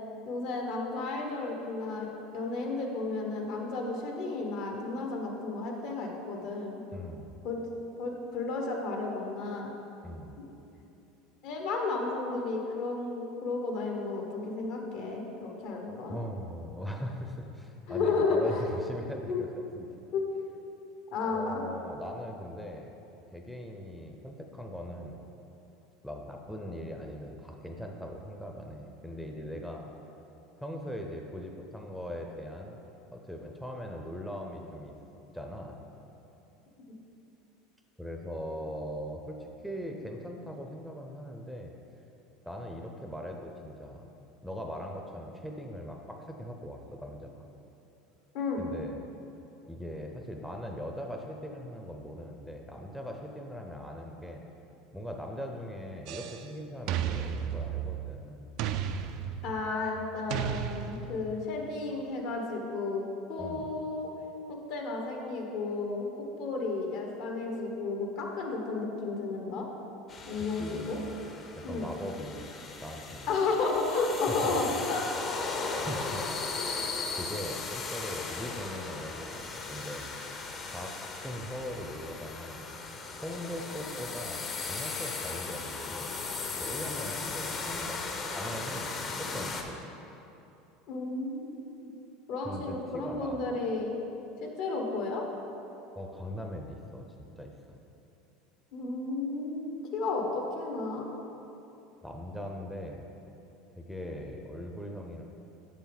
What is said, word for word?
요새 남자 아이돌이나 연예인들 보면은 남자도 쉐딩이나 눈화장 같은 거 할 때가 있거든. 음, 볼, 볼, 블러셔 바르거나 음. 일반 남성들이 그런 그러고 다니는 건 어떻게 생각해? 그렇게 하는 거? 어, 아니, 발라서 조심해야 될 것 같은데. 아, 어, 나는 근데 개개인이 선택한 거는 막 나쁜 일이 아니면 다 괜찮다고 생각은 해. 근데 이제 내가 평소에 이제 보지 못한 거에 대한 어떻게 보면 처음에는 놀라움이 좀 있잖아. 그래서 솔직히 괜찮다고 생각은 하는데 나는 이렇게 말해도 진짜 너가 말한 것처럼 쉐딩을 막 빡세게 하고 왔어, 남자가. 응. 근데 이게 사실 나는 여자가 쉐딩을 하는 건 모르는데 남자가 쉐딩을 하면 아는 게 뭔가 남자 중에 이렇게 생긴 사람이 있는 걸 알거든. 아, 약간 그 쉐딩 해가지고 코, 콧대가 생기고 콧볼이 얄쌍해지고 뭐 깎은 듯한 느낌 드는 거? 음영지고? 약간 마법이 나한테. 그게 실제로 우리 병원에 근데 가끔 서울에 놀러가면 홍보꽃보다 정말 잘 오더라고요. 왜냐면 가면은 음, 그런, 그런 분들이 실제로 보여? 어, 강남에는 있어. 진짜 있어. 음, 티가 어떻게 나? 남자인데 되게 얼굴형이랑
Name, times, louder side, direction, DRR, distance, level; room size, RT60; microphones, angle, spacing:
voice 1, 0.2-2.1 2.3-6.8 7.4-7.6 8.0-9.7 10.4-10.5 11.4-16.2 17.9-18.7 19.2-19.4 20.1-20.2 21.1-21.6 48.3-48.6 59.4-63.0 63.3-64.1 64.5-66.0 66.4-69.7 70.2-71.0 71.6-71.9 73.3-75.0 90.9-91.9 92.3-93.9 94.4-95.2 98.7-101.1, left 3 dB, 65° left, 1 dB, 1.3 m, -32 dB
voice 2, 6.9-7.3 10.0-10.4 16.1-19.9 21.2-22.9 23.3-25.2 26.0-29.9 30.6-32.8 33.1-34.9 35.3-35.8 38.0-39.4 39.6-41.7 42.4-44.0 44.4-47.4 48.6-49.0 49.7-54.4 54.9-58.5 63.4-63.7 70.6-71.1 71.6-72.5 72.8-73.3 74.3-74.5 75.7-76.5 77.1-79.4 79.7-80.1 80.6-80.9 81.2-82.7 83.2-86.2 86.6-88.0 88.2-89.9 92.4-93.4 96.0-97.0 97.4-97.8 102.0-103.1 103.7-105.2, equal, ahead, 1 dB, 0.6 m, -40 dB
sound 1, 56.1-56.5 56.9-58.2 58.6-59.7 60.3-61.4, right 9 dB, 60° right, 0.4 m, -33 dB
sound 2, 70.1-89.6, left 4 dB, 35° left, 0.8 m, -37 dB
7.1 x 6.9 x 4.0 m, 2.9 s
supercardioid pair, 110°, 0 cm